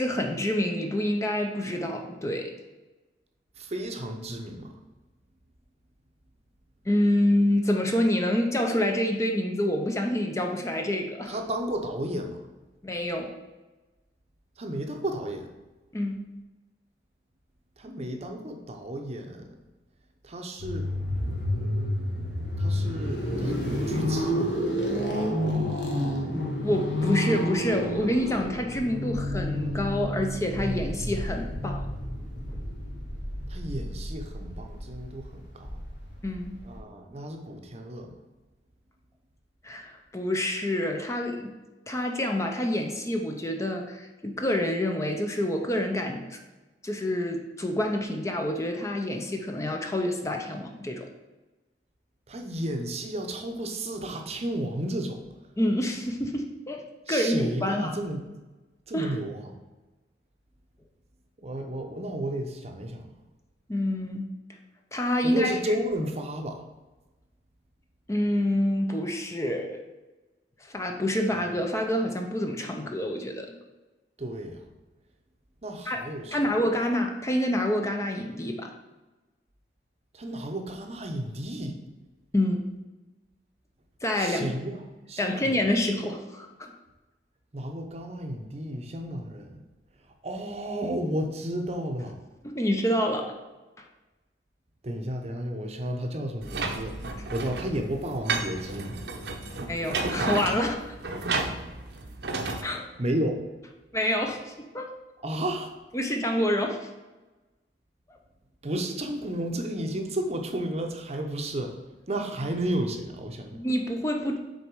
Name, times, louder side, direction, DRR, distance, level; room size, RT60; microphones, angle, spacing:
voice 1, 0.0-2.5 6.9-11.4 12.8-13.3 15.9-16.2 26.6-31.8 36.2-36.6 39.6-41.5 41.9-46.4 46.8-51.1 55.6-58.0 58.9-59.2 63.7-64.3 64.9-65.7 68.1-69.8 70.6-73.5 75.9-76.0 76.3-78.7 82.3-82.6 84.0-84.5 85.2-86.7 92.4-93.3 93.8-93.9 99.7-100.8 102.6-102.9 103.9-104.9 105.9-106.9 108.1-108.2 113.5-114.4, left 1 dB, 15° left, 3 dB, 0.6 m, -27 dB
voice 2, 3.6-4.8 11.3-12.4 14.6-15.5 17.8-19.5 20.2-20.9 22.6-24.6 33.5-35.8 36.6-38.2 52.3-55.2 57.1-58.2 58.9-59.6 61.4-63.0 65.2-66.6 71.4-71.5 74.2-74.6 75.6-76.6 80.1-81.8 84.2-85.6 87.5-89.6 90.2-92.2 94.8-98.9 103.0-103.4 105.2-105.7 108.6-111.7 112.1-113.6, right 1 dB, 35° right, 4 dB, 0.7 m, -32 dB
sound 1, 20.6-36.8, equal, 85° left, 1.4 m, -30 dB
sound 2, 96.4-102.6, right 3 dB, 70° right, 0.8 m, -32 dB
6.7 x 4.2 x 4.7 m, 1.1 s
head